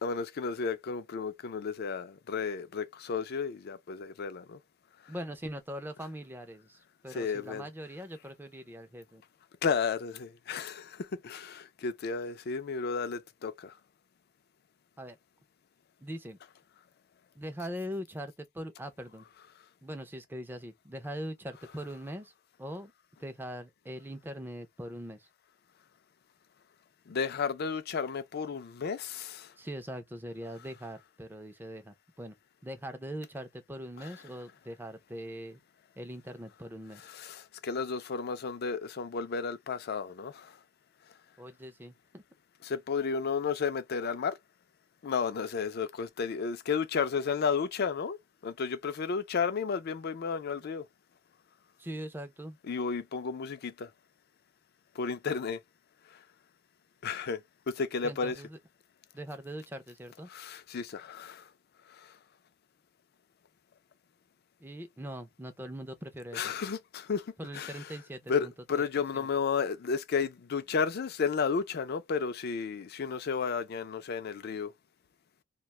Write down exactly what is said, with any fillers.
A menos que uno sea con un primo que uno le sea re, re socio y ya pues ahí rela, ¿no? Bueno, si no todos los familiares, pero sí, si la mayoría yo preferiría al jefe. Claro, sí. ¿Qué te iba a decir, mi bro? Dale, te toca. A ver, dice, deja de ducharte por... Ah, perdón. Bueno, si es que dice así, deja de ducharte por un mes o dejar el internet por un mes. ¿Dejar de ducharme por un mes? Sí, exacto, sería dejar, pero dice dejar. Bueno, dejar de ducharte por un mes o dejarte el internet por un mes. Es que las dos formas son de son volver al pasado, ¿no? Oye, sí. ¿Se podría uno, no sé, meter al mar? No, no sé, eso costaría. Es que ducharse es en la ducha, ¿no? Entonces yo prefiero ducharme y más bien voy y me baño al río. Sí, exacto. Y voy y pongo musiquita por internet. ¿Usted qué le Entonces, parece? Dejar de ducharte, ¿cierto? Sí, está. Y no, no todo el mundo prefiere eso. Por el treinta y siete. Pero, pero yo no me voy a... Es que hay ducharse en la ducha, ¿no? Pero si, si uno se baña, no sé, en el río.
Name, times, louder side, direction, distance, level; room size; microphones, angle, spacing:
voice 1, 0.0-4.6 5.0-5.1 7.1-7.7 9.6-13.8 27.1-29.5 34.0-34.2 37.0-40.6 42.6-44.4 45.0-48.2 48.4-50.9 52.7-53.9 54.9-55.6 56.1-56.2 57.0-58.4 60.3-61.5 61.9-62.2 66.3-68.0 68.3-74.7, left 5 dB, 50° left, 0.4 m, -33 dB
voice 2, 5.1-6.8 7.0-9.2 15.0-15.2 16.0-16.4 17.4-19.2 19.8-22.3 22.6-22.9 23.2-25.3 29.6-32.3 32.6-35.6 36.0-37.0 41.4-42.2 51.8-52.6 58.0-58.6 59.1-60.3 64.6-66.5 67.4-68.5 69.0-69.3, equal, 10° right, 0.5 m, -41 dB
2.4 x 2.2 x 2.9 m
head